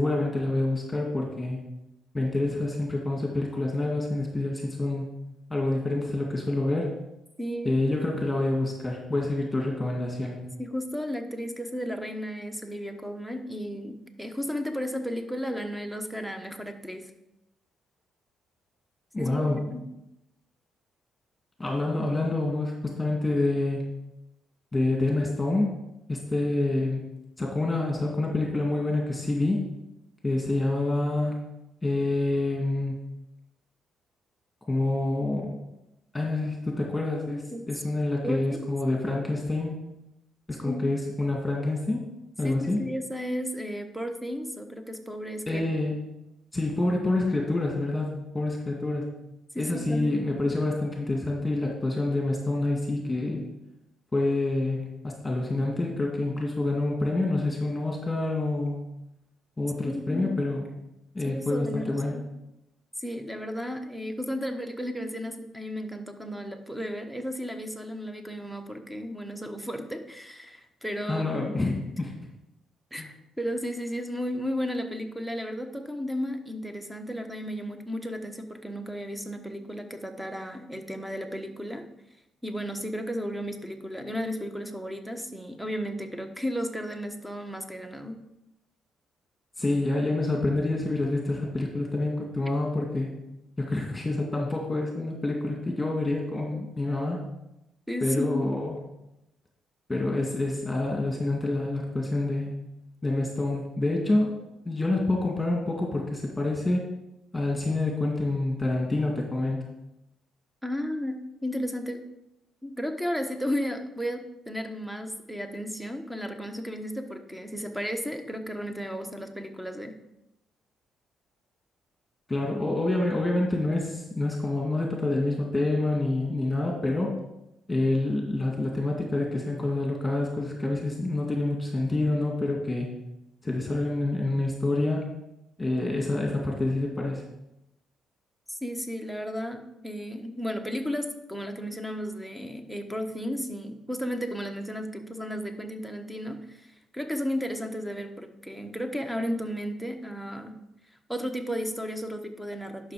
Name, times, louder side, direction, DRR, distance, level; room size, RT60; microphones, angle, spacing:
voice 1, 0.0-1.6 2.1-5.1 5.5-7.0 7.6-10.4 19.1-19.6 21.6-23.9 24.7-25.7 26.1-27.0 27.4-29.6 30.2-31.4 31.8-32.9 34.7-35.6 36.1-39.8 40.5-42.1 42.4-42.8 45.5-46.0 46.5-49.1 49.6-53.4 54.1-58.8 59.6-60.7 61.1-62.2 71.1-72.1 73.0-73.1 89.6-93.1 93.6-97.3 98.0-98.7 99.9-102.5 103.0-104.4 104.7-106.9 107.3-109.6 122.3-127.1 127.7-132.9 133.4-135.2 135.6-137.2, left 2 dB, 15° left, -1 dB, 2.2 m, -27 dB
voice 2, 7.4-7.8 10.6-17.1 19.2-19.8 37.5-37.6 38.2-38.7 40.6-40.8 42.4-45.7 49.5-50.5 59.8-60.2 61.2-62.2 63.0-71.3 72.9-81.8 82.4-88.2 97.9-98.5 110.6-112.0 112.6-120.0 138.5-150.6 151.1-152.9, equal, ahead, 6 dB, 1.2 m, -34 dB
11.0 x 6.4 x 5.0 m, 0.89 s
cardioid pair, 90°, 0 cm